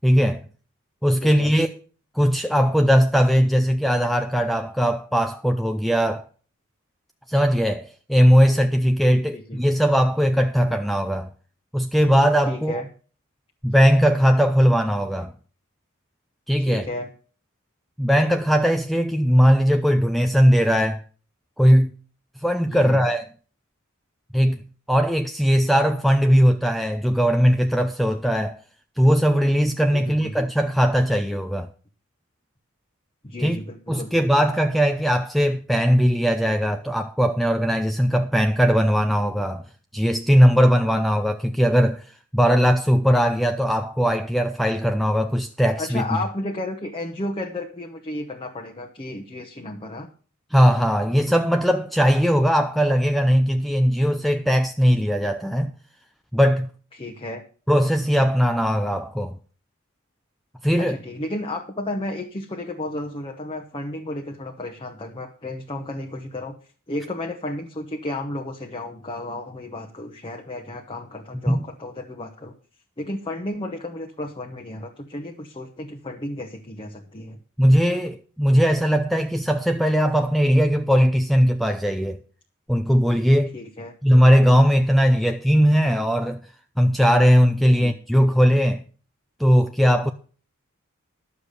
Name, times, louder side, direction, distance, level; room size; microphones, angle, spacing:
voice 1, 0.0-0.4 1.0-1.7 2.1-6.3 7.3-11.3 11.7-12.8 13.6-15.3 16.5-16.9 18.0-21.0 21.6-21.9 22.4-23.2 24.3-24.6 24.9-28.6 29.0-31.7 33.4-33.6 33.9-39.6 39.9-46.0 50.5-55.7 56.3-56.7 57.7-59.4 60.6-61.0 71.5-71.7 77.6-82.2 82.7-83.5 84.0-86.4 86.8-88.8 89.4-90.1, equal, ahead, 0.5 m, -19 dB
voice 2, 1.2-1.6 9.3-9.6 12.5-12.9 16.6-17.1 22.6-23.0 29.9-30.3 33.2-34.1 45.8-50.1 56.9-57.4 60.8-66.5 66.9-72.6 73.0-77.4 83.5-83.9 87.6-87.9, left 1 dB, 25° left, 1.0 m, -33 dB
11.5 x 7.1 x 6.6 m
head